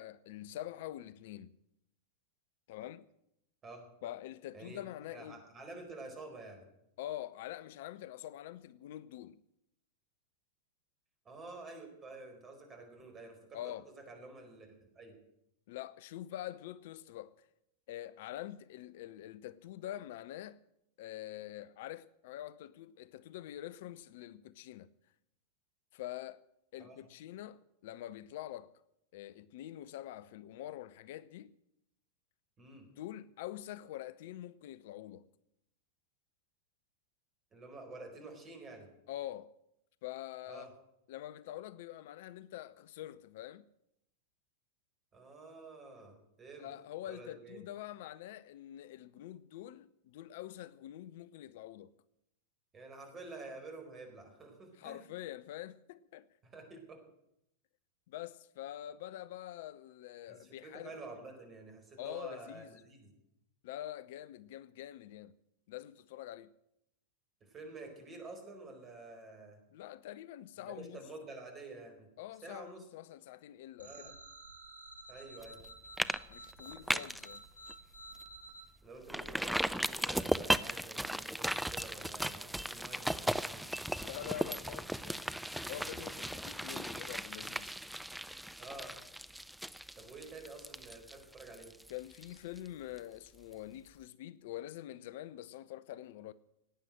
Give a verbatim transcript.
السبعة والاتنين. تمام. اه فالتاتو ده يعني معناه ايه؟ ع- علامة العصابة يعني. اه لا مش علامة العصابة، علامة الجنود دول. اه ايوه ايوه، انت قصدك على الجنود، ايوه افتكرت اه قصدك على اللي هم ال... ايوه. لا شوف بقى البلوت تويست بقى. آه علامة ال ال التاتو ده معناه، آه عارف هو التاتو التاتو ده بيرفرنس للكوتشينة. اه فالكوتشينة لما بيطلع لك آه اتنين وسبعة في القمار والحاجات دي، امم دول أوسخ ورقتين ممكن يطلعوا لك. اللي هم ورقتين وحشين يعني. اه اه فلما بيطلعوا لك بيبقى معناها ان انت خسرت، فاهم؟ اه فهمت فهو الولد التاتو ده جامد. بقى معناه ان الجنود دول دول اوسخ جنود ممكن يطلعوا لك. يعني عارفين اللي هيقابلهم هيبلع. حرفيا فاهم. ايوه. بس فبدأ بقى ال- بس فكرته حلوه بيحاربوا. عامه، يعني حسيت ان اه هو لذيذ. لذيذ. لا لا جامد جامد جامد يعني، لازم تتفرج عليه. الفيلم كبير اصلا ولا لا تقريبا ساعة ولا قشطه ونص. المده العاديه يعني اه ساعة ساعه ونص ونص؟ مثلا، ساعتين الا كده. اه ايوه ايوه. مش طويل خالص يعني. انا قلت ممكن ابقى اشوفه كده عادي لو في فاضي كده ولا في ميه ولا حاجه. لا لا لا مصري، هو فيلم مصري كوميدي كده لذيذ. اه طب وايه تاني اصلا بتحب تتفرج عليه؟ كان في فيلم آه، اسمه نيد فور سبيد، هو نازل من زمان بس انا اتفرجت عليه من قريب.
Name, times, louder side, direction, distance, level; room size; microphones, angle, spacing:
voice 1, 0.0-1.6 2.7-3.1 4.0-5.4 7.0-9.4 13.5-13.8 15.7-17.5 17.9-20.6 21.0-24.9 25.9-26.4 26.7-28.7 29.1-31.5 33.0-35.3 39.1-39.6 40.0-40.7 41.1-43.7 46.6-51.9 54.8-56.3 58.1-60.9 62.0-62.7 63.6-65.3 65.7-66.5 69.7-71.0 72.2-73.9 76.3-77.4 84.0-85.3 85.7-87.7 91.9-96.3, left 13 dB, 55° left, 0.5 m, -45 dB
voice 2, 5.1-6.6 11.2-15.2 26.8-27.1 32.6-32.8 37.5-38.9 40.5-40.7 45.1-46.7 47.0-47.6 52.7-55.0 56.4-57.0 60.3-63.1 67.4-69.6 70.6-72.1 72.4-72.8 73.8-74.1 75.1-75.6 78.8-83.6 86.1-86.2 88.6-89.0 90.0-91.7, right 3 dB, 25° right, 4.6 m, -49 dB
sound 1, 73.8-78.6, right 1 dB, 90° left, 4.3 m, -51 dB
sound 2, 75.4-75.7 76.0-76.2 76.5-77.3 77.7-77.8 78.2-78.3 79.1-92.7 93.0-93.1, right 1 dB, ahead, 0.5 m, -36 dB
18.0 x 9.0 x 7.8 m
figure-of-eight pair, 90°, 0 cm